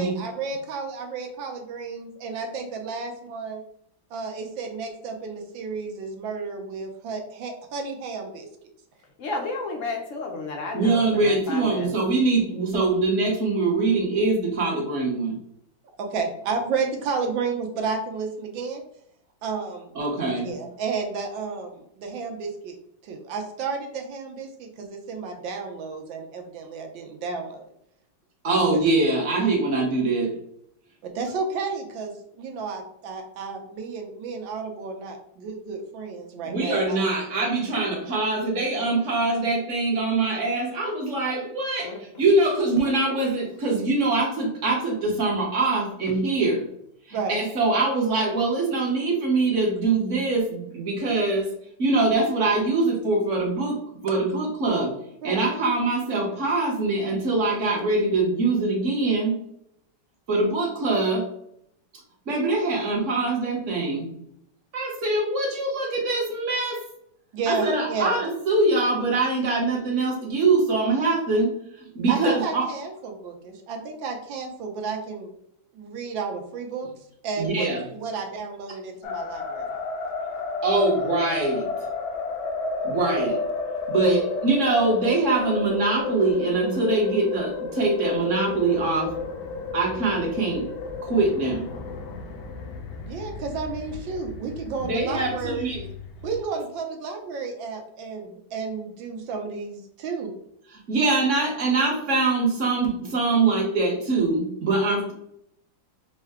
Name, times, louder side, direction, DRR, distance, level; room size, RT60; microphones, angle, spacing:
voice 1, 0.0-3.6 4.1-8.5 16.0-18.8 19.4-19.9 20.2-22.8 23.0-27.7 28.7-28.9 31.0-37.0 47.1-47.4 55.2-55.4 67.3-68.2 72.1-75.3 75.7-76.9 77.2-79.7 93.1-95.7 96.2-100.3, right 4 dB, 75° right, 3 dB, 1.5 m, -32 dB
voice 2, 9.2-11.9 41.8-42.2 42.8-43.2, left 3 dB, 70° left, 1 dB, 0.7 m, -32 dB
voice 3, 10.7-15.4 19.9-20.5 28.4-30.3 36.4-46.6 47.1-51.5 51.8-54.9 55.2-59.4 60.3-61.3 61.9-64.1 64.7-66.9 67.5-72.7 77.4-77.9 80.6-81.7 82.8-83.4 83.9-89.2 89.7-90.7 91.0-91.7 94.9-95.8 100.7-105.1, right 3 dB, 45° right, -1 dB, 1.2 m, -23 dB
sound 1, 79.0-96.4, left 4 dB, 85° left, 1.5 m, -32 dB
5.3 x 2.2 x 3.5 m, 0.72 s
omnidirectional pair, 2.1 m